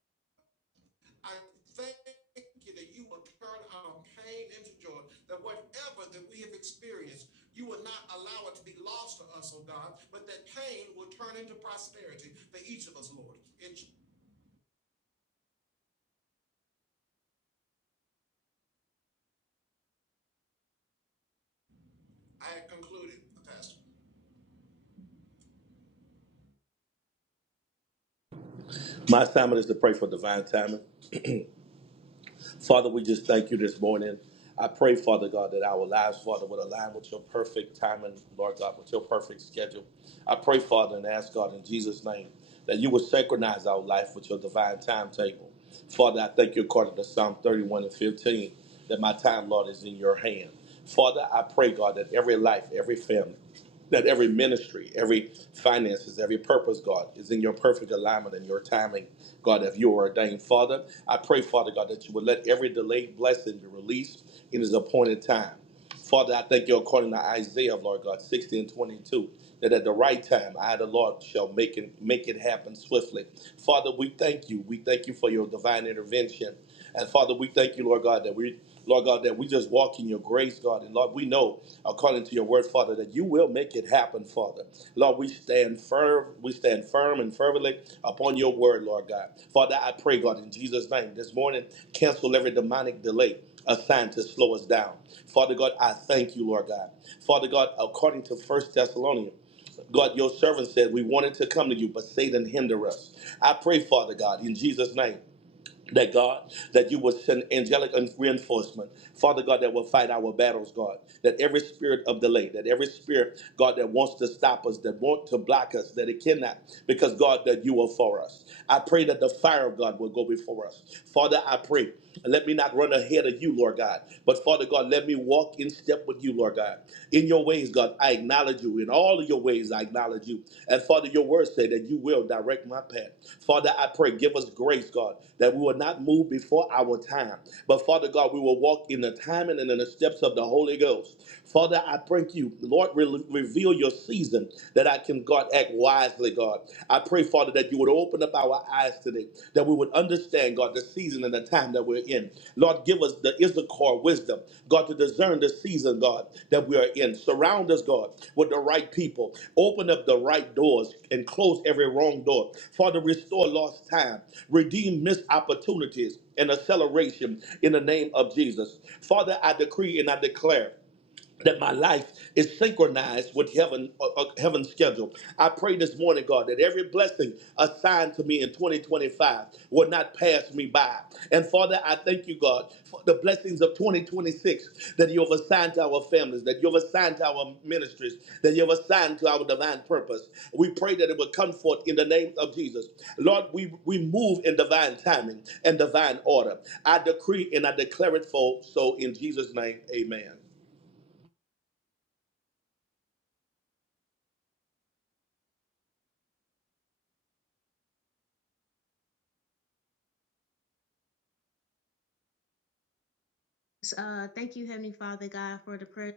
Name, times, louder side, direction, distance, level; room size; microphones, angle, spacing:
voice 1, 1.0-2.1 2.6-14.4 21.7-26.5, right 3 dB, 80° right, 1.8 m, -47 dB
voice 2, 28.3-30.8 31.1-31.4 32.4-34.2 34.6-39.2 39.5-39.8 40.3-42.3 42.7-45.5 45.9-48.5 48.9-50.5 50.9-53.3 53.9-59.1 59.4-64.2 64.5-65.5 65.9-69.3 69.6-76.5 76.9-78.5 78.9-81.5 81.8-84.5 85.0-87.8 88.0-89.3 89.5-93.3 93.7-99.3 99.9-105.2 105.9-108.9 109.2-111.0 111.2-121.9 122.2-124.0 124.3-135.1 135.4-152.3 152.6-154.4 154.7-156.3 156.5-166.1 166.4-170.7 171.4-179.5 179.7-182.6 182.9-200.4, right 4 dB, 35° right, 0.4 m, -25 dB
voice 3, 213.8-216.1, left 4 dB, 85° left, 0.8 m, -37 dB
6.5 x 5.4 x 5.9 m
head